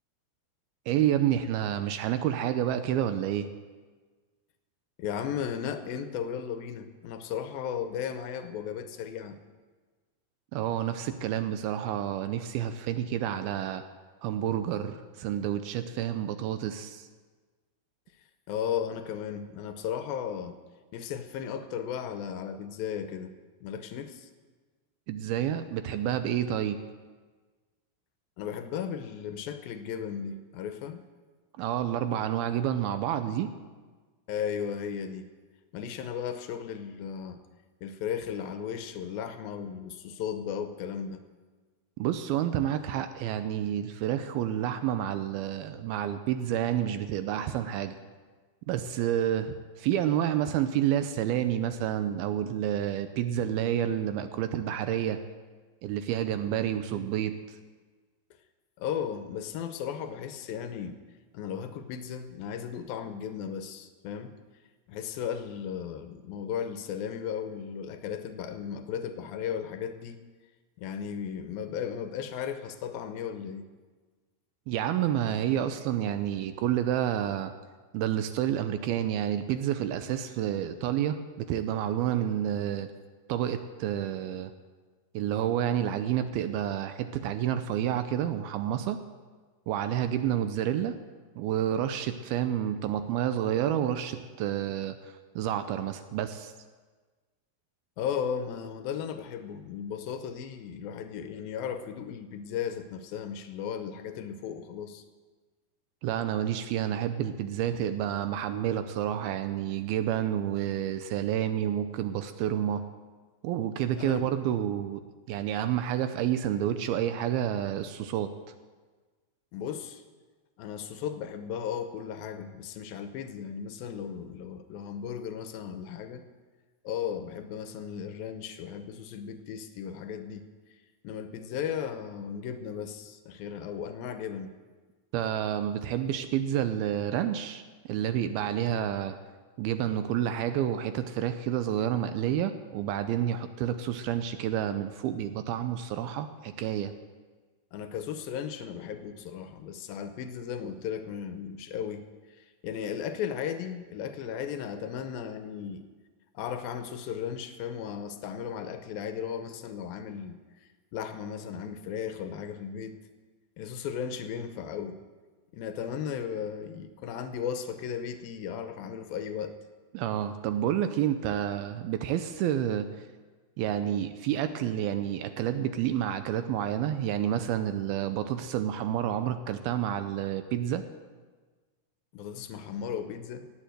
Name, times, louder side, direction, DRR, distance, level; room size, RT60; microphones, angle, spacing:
voice 1, 0.9-3.5 10.5-13.8 14.2-17.1 25.1-26.8 31.6-33.5 42.0-48.0 48.7-55.2 55.8-57.6 74.7-77.5 77.9-82.9 83.3-84.5 85.1-89.0 89.7-91.0 91.4-96.5 106.0-112.8 113.4-115.0 115.3-118.3 135.1-139.2 139.6-146.9 169.9-172.9 173.6-180.8, right 10 dB, 80° right, 10 dB, 2.3 m, -29 dB
voice 2, 5.0-9.4 18.5-20.6 20.9-23.3 23.6-24.3 28.4-31.0 34.3-35.3 35.7-37.4 37.8-41.2 58.8-61.0 61.3-64.4 64.9-70.2 70.8-73.7 98.0-105.0 114.0-114.3 119.5-120.0 120.6-126.2 126.8-130.5 131.0-134.5 147.7-155.9 156.3-160.4 160.9-162.9 163.6-165.0 165.5-169.6 182.1-183.5, left 8 dB, 80° left, 9 dB, 2.3 m, -35 dB
17.0 x 8.5 x 7.8 m, 1.4 s
omnidirectional pair, 4.8 m